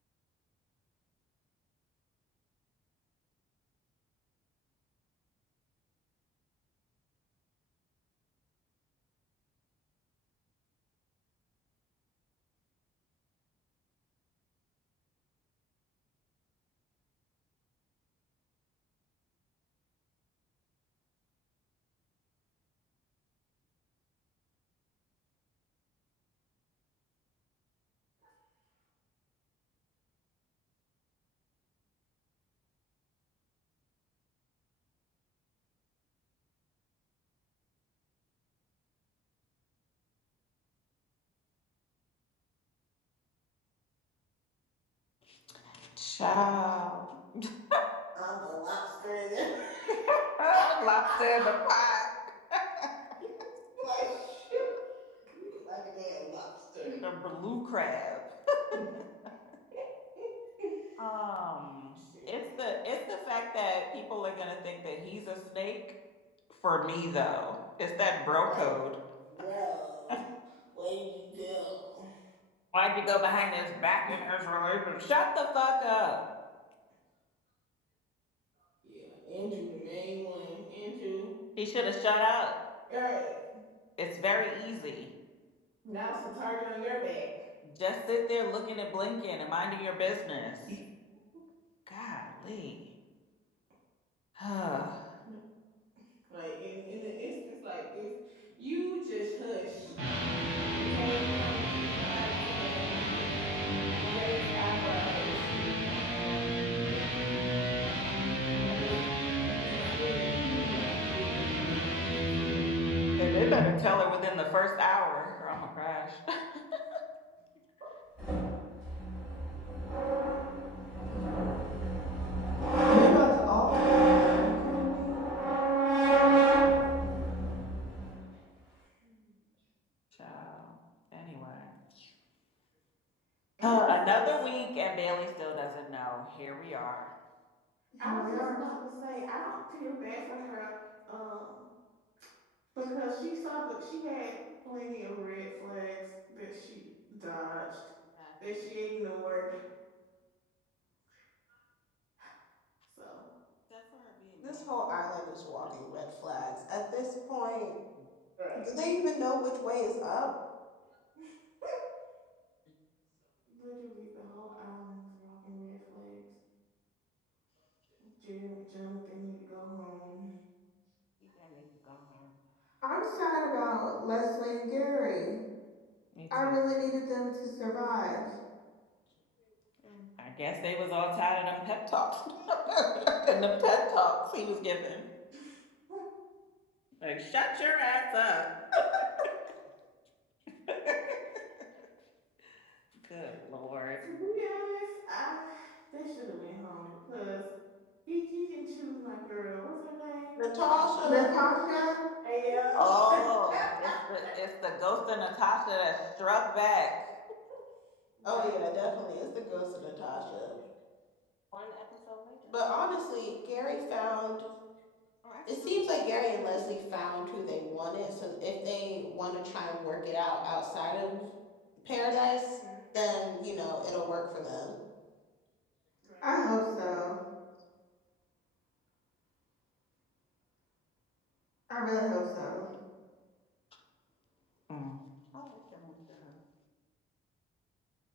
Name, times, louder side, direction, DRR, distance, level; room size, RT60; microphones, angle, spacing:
voice 1, 45.6-47.1 47.3-47.8 49.9-52.1 52.5-52.9 53.2-53.4 57.0-58.8 61.0-62.0 62.3-65.8 66.6-68.9 70.1-70.2 72.7-76.2 81.6-82.6 84.0-85.1 87.8-90.6 91.9-92.8 94.4-95.1 106.2-106.6 113.2-117.0 122.5-122.9 125.4-125.6 130.2-130.7 131.1-131.7 132.0-132.1 133.6-137.1 148.2-148.3 153.7-154.4 155.6-155.7 171.5-172.0 176.2-176.6 179.8-185.0 187.0-188.5 190.7-191.4 193.1-194.0 201.0-201.1 202.7-206.9 211.5-212.4 215.2-215.4 234.7-235.0 235.3-236.3, left 4 dB, 30° left, 3 dB, 0.4 m, -31 dB
voice 2, 48.1-50.2 50.5-50.7 51.0-51.8 53.4-53.5 53.8-54.7 55.3-57.0 58.7-58.8 59.3-59.4 59.7-59.8 60.2-60.3 60.6-61.0 61.9-62.6 68.5-68.8 69.2-70.3 70.7-72.3 74.0-74.2 78.8-81.3 82.9-83.6 85.8-87.5 90.6-90.8 91.3-91.4 95.3-95.4 96.3-100.0 100.8-103.7 104.0-105.9 108.5-108.9 109.4-112.7 117.8-117.9 121.0-121.9 129.0-129.2 133.6-134.3 138.0-140.7 141.1-141.6 142.8-144.4 144.6-147.8 148.4-149.6 151.1-151.2 152.2-152.3 153.0-153.2 158.4-158.7 161.2-161.4 161.6-161.8 163.5-166.2 168.2-170.3 185.3-185.6 185.9-186.0 193.2-193.3 194.0-197.5 198.1-200.4 202.2-203.2 203.5-204.3 207.5-207.6 208.2-208.5 221.9-222.0 222.6-222.8 226.0-226.3, right 1 dB, 60° right, -9 dB, 1.1 m, -39 dB
sound 1, 99.7-113.6, equal, 85° right, 1.1 m, -32 dB
sound 2, 118.2-128.1, right 2 dB, 5° left, 1.4 m, -28 dB
voice 3, 122.9-125.2 138.0-138.6 172.8-175.4 176.3-178.2 201.0-202.0 226.2-227.2 231.7-232.7, left 1 dB, 55° left, -5 dB, 1.1 m, -30 dB
voice 4, 154.4-157.7 158.7-160.3 188.7-189.3 200.4-201.3 202.5-202.6 208.2-210.6 212.5-214.5 215.5-221.3 221.8-222.6 222.9-224.7, left 3 dB, 70° left, -2 dB, 0.6 m, -33 dB
3.7 x 2.5 x 2.3 m, 1.3 s
cardioid pair, 90°, 20 cm